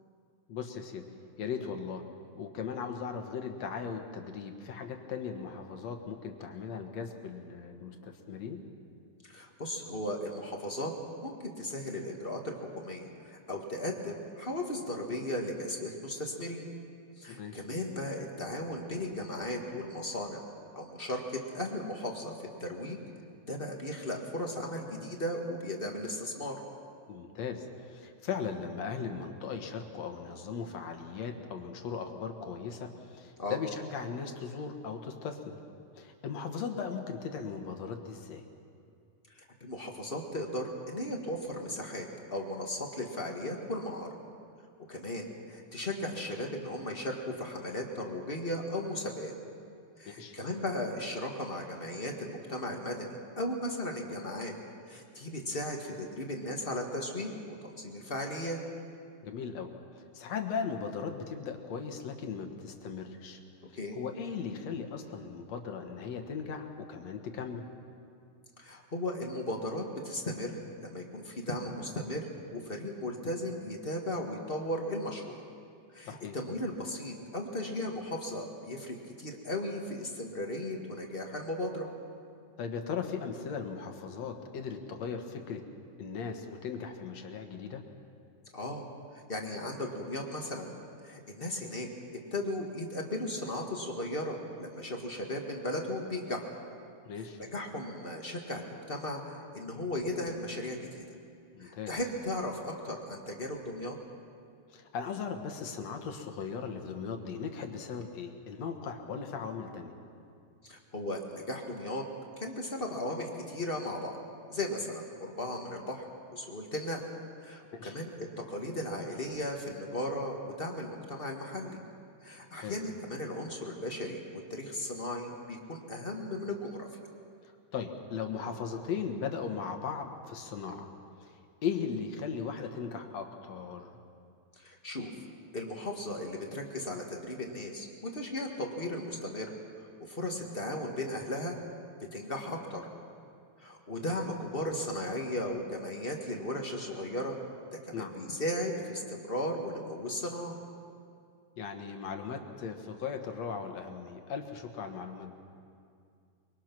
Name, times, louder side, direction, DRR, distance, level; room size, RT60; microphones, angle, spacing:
voice 1, 0.5-1.0 1.4-2.0 2.3-8.6 17.4-17.6 27.1-35.6 36.0-38.5 50.1-50.4 59.2-63.4 63.7-67.7 76.1-76.4 82.6-85.6 86.0-87.8 97.1-97.4 101.5-101.9 104.7-109.9 117.8-118.0 122.6-122.8 127.4-130.9 131.2-133.9 147.9-148.1 151.6-155.3, left 6 dB, 60° left, 5 dB, 2.3 m, -38 dB
voice 2, 9.2-10.9 11.2-16.7 17.2-20.4 20.7-23.0 23.5-26.6 33.4-33.6 39.3-44.1 44.9-49.3 50.0-54.5 54.9-58.6 63.7-64.0 68.6-70.5 70.8-75.4 75.9-81.9 88.5-88.8 89.1-90.7 91.0-91.9 92.3-96.4 97.5-101.0 101.6-104.0 110.6-112.1 112.4-114.2 114.5-116.1 116.3-117.0 117.4-121.8 122.2-126.9 134.6-135.1 135.5-139.5 140.0-141.6 142.1-142.8 143.6-147.3 147.7-150.6, left 1 dB, 30° left, 1 dB, 1.0 m, -36 dB
23.5 x 23.0 x 6.0 m, 2.3 s
omnidirectional pair, 3.8 m